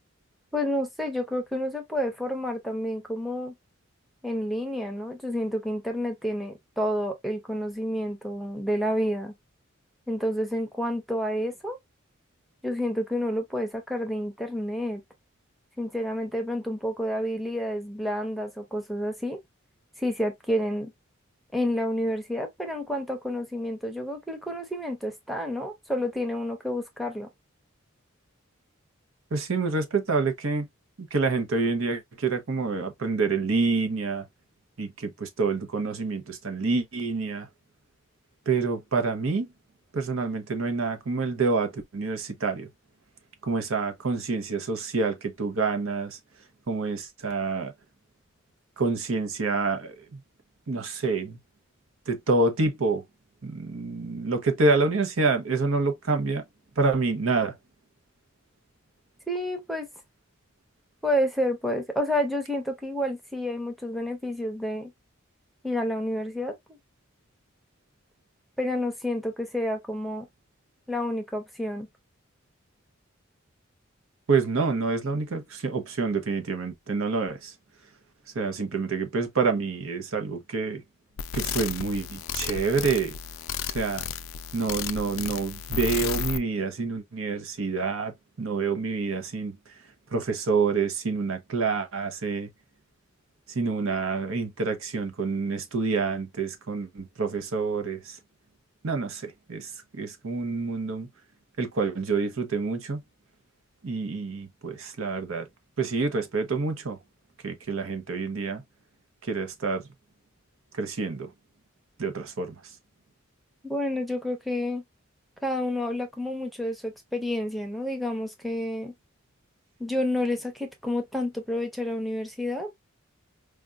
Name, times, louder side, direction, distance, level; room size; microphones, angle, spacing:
voice 1, 0.5-3.5 4.2-9.3 10.1-11.8 12.6-15.0 15.8-19.4 20.0-20.9 21.5-27.3 59.3-59.9 61.0-64.9 65.6-66.8 68.6-70.3 70.9-71.9 113.6-114.8 115.4-118.9 119.8-122.8, left 1 dB, ahead, 0.6 m, -29 dB
voice 2, 29.3-30.7 31.0-34.3 34.8-37.5 38.5-39.5 39.9-42.7 43.4-46.2 46.7-47.7 48.8-50.2 50.7-51.4 52.1-53.0 53.4-56.4 56.8-57.6 74.3-77.5 78.3-80.8 81.3-83.1 83.7-84.1 84.5-89.6 90.1-92.5 93.5-98.2 98.8-101.1 101.6-103.0 103.8-105.5 105.8-107.0 107.4-108.6 109.2-109.8 110.7-111.3 112.0-112.6, right 4 dB, 80° right, 0.8 m, -27 dB
sound 1, 81.2-86.4, left 7 dB, 75° left, 0.4 m, -33 dB
4.9 x 2.2 x 2.4 m
head